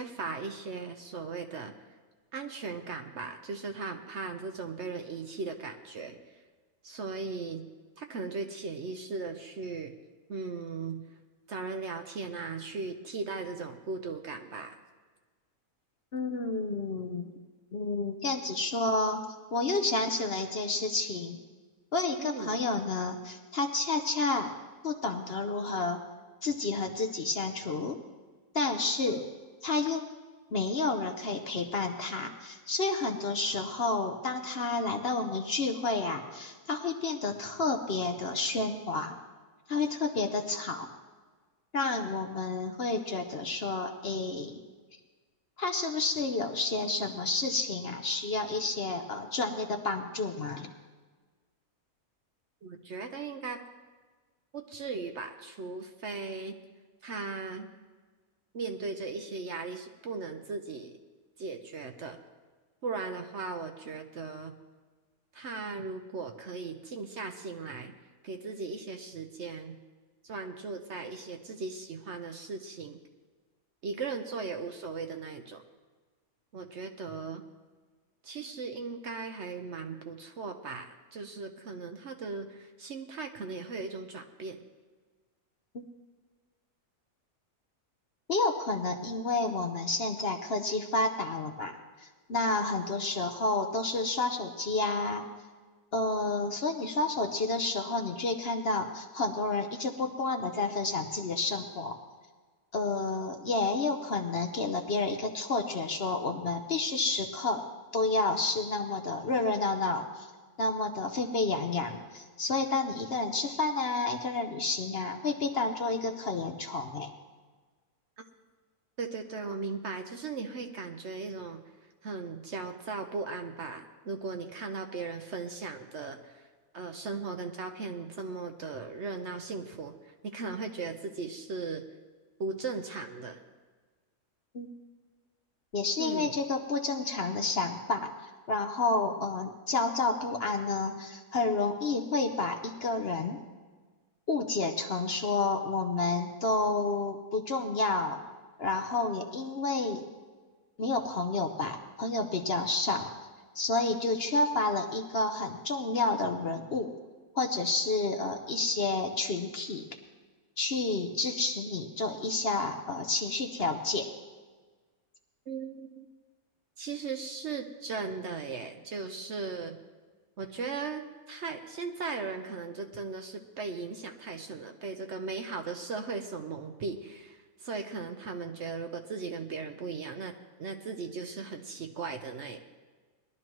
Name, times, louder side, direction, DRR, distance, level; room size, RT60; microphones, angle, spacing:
voice 1, 0.0-1.7 2.3-6.2 6.8-7.6 8.0-10.0 10.3-11.0 11.5-14.7 22.2-22.5 29.1-29.2 52.6-53.6 54.5-56.6 57.0-57.7 58.5-60.9 61.4-62.2 62.8-64.6 65.3-67.9 68.2-69.8 70.2-73.0 73.8-75.6 76.5-77.4 78.2-84.6 119.0-121.6 122.0-126.4 126.7-131.8 132.4-133.4 136.0-136.3 165.5-166.1 166.8-169.8 170.4-180.3 180.6-182.7, right 4 dB, 60° right, 5 dB, 0.9 m, -37 dB
voice 2, 16.1-17.3 17.7-19.2 19.5-21.4 21.9-24.5 24.8-26.0 26.4-28.0 28.5-29.3 29.6-30.1 30.5-39.2 39.7-40.9 41.7-44.6 45.6-50.7 85.7-85.8 88.3-95.3 95.9-102.0 102.7-107.7 107.9-110.3 110.6-117.1 134.5-134.7 135.7-143.4 144.3-148.2 148.6-150.0 150.8-153.1 153.5-156.9 157.3-159.9 160.6-164.1, left 3 dB, 50° left, 5 dB, 0.9 m, -30 dB
20.5 x 12.0 x 3.0 m, 1.4 s
omnidirectional pair, 1.6 m